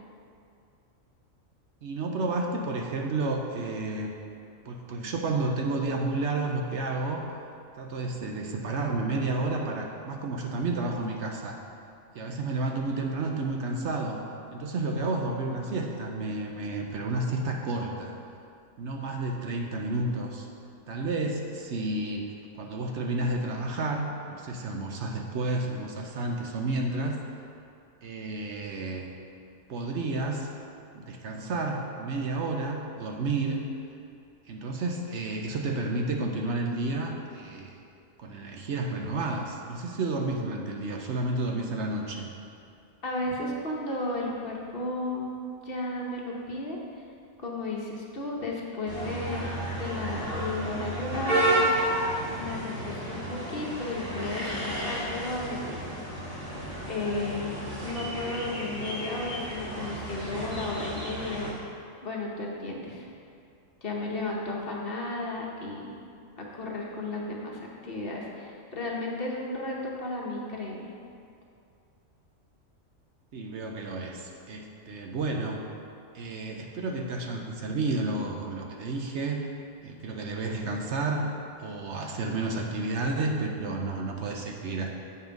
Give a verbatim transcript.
¿Y no probaste, por ejemplo, eh, por- porque yo cuando tengo días muy largos lo que hago, trato de, se- de separarme media hora para, más como yo también trabajo en mi casa, y a veces me levanto muy temprano, estoy muy cansado. Entonces lo que hago es dormir una siesta, me, me- pero una siesta corta, no más de treinta minutos. Tal vez si cuando vos terminás de trabajar, no sé si almorzás después, almorzás antes o mientras, eh, podrías descansar media hora, dormir, entonces eh, eso te permite continuar el día eh, con energías renovadas. No sé si dormís durante el día o solamente dormís a la noche. A veces cuando el cuerpo ya me lo pide, como dices tú, después de, de la, del horario laboral, me recuesto un poquito y voy a descansar, pero a veces eh, no puedo dormir media hora, sino como si es hora, hora y media. Bueno, tú entiendes. Ya me levanto afanada y a correr con las demás actividades. Realmente es un reto para mí, créeme. Sí, veo que lo es. Este, bueno, eh, espero que te hayan servido lo, lo que te dije. Eh, creo que debes descansar o hacer menos actividades, pero no, no puedes seguir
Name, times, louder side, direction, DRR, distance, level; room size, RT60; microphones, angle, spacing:
voice 1, 1.8-4.2 4.6-7.2 7.7-11.6 12.1-14.2 14.5-18.1 18.8-20.5 20.9-27.2 28.0-29.1 29.7-30.5 30.9-33.7 34.5-37.7 38.2-42.3 73.3-75.6 76.1-79.4 79.8-81.3 81.6-84.9, right 2 dB, 60° right, 1 dB, 0.9 m, -31 dB
voice 2, 43.0-45.3 45.6-46.8 47.4-51.7 52.3-55.8 56.9-57.5 57.8-61.5 62.0-63.1 63.8-65.9 66.4-70.9, left 2 dB, 45° left, -2 dB, 1.1 m, -34 dB
sound 1, 48.9-61.5, right 1 dB, 40° right, 2.3 m, -32 dB
7.7 x 5.6 x 5.2 m, 2.5 s
omnidirectional pair, 1.4 m